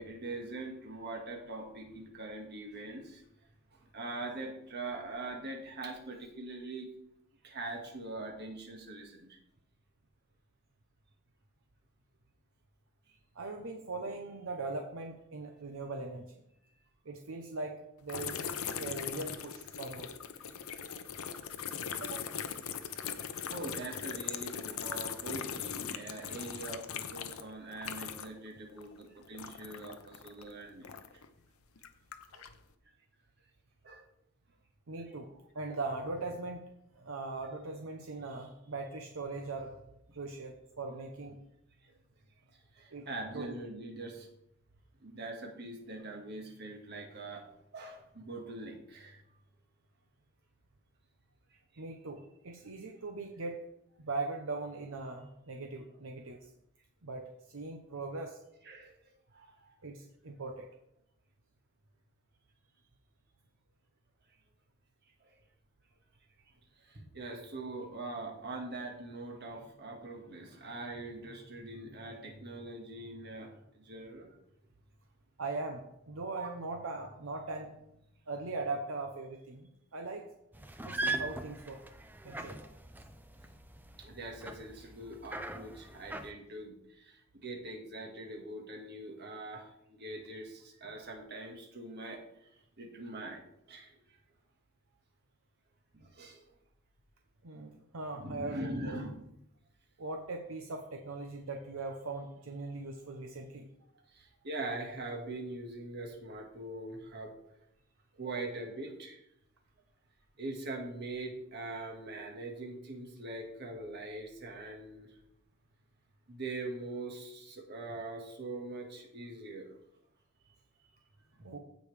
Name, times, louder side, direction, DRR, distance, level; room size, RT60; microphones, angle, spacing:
voice 1, 0.0-3.2 3.7-6.9 7.4-9.4 16.7-16.8 18.1-18.3 20.4-20.6 21.3-21.5 23.2-30.9 32.3-32.5 33.8-34.0 40.1-40.2 41.8-41.9 42.7-44.3 45.0-47.5 47.7-49.2 51.7-51.8 58.6-58.9 59.3-59.7 65.2-65.3 66.8-74.4 82.3-82.4 84.0-92.5 92.8-93.4 93.7-94.2 95.9-96.4 98.1-99.1 104.1-107.3 108.2-109.2 110.4-115.2 116.3-119.7, right 2 dB, 50° right, 1 dB, 1.7 m, -43 dB
voice 2, 13.3-16.2 17.0-20.1 20.8-21.0 22.0-22.4 34.9-36.6 36.9-39.7 40.2-41.4 42.9-43.1 43.3-43.6 51.8-53.7 54.0-56.5 57.0-58.4 59.8-60.7 75.4-77.7 78.3-80.3 80.8-81.8 82.2-82.7 97.4-99.0 100.0-103.7 108.3-108.4 121.4-121.6, right 3 dB, 70° right, 3 dB, 0.8 m, -40 dB
sound 1, 18.1-28.5 28.7-31.2 31.8-32.6, left 7 dB, 85° left, 0.7 m, -40 dB
swinging door in tight space +light electric hum, 80.5-86.3, right 2 dB, 10° right, 0.5 m, -40 dB
15.5 x 5.2 x 3.4 m, 0.80 s
head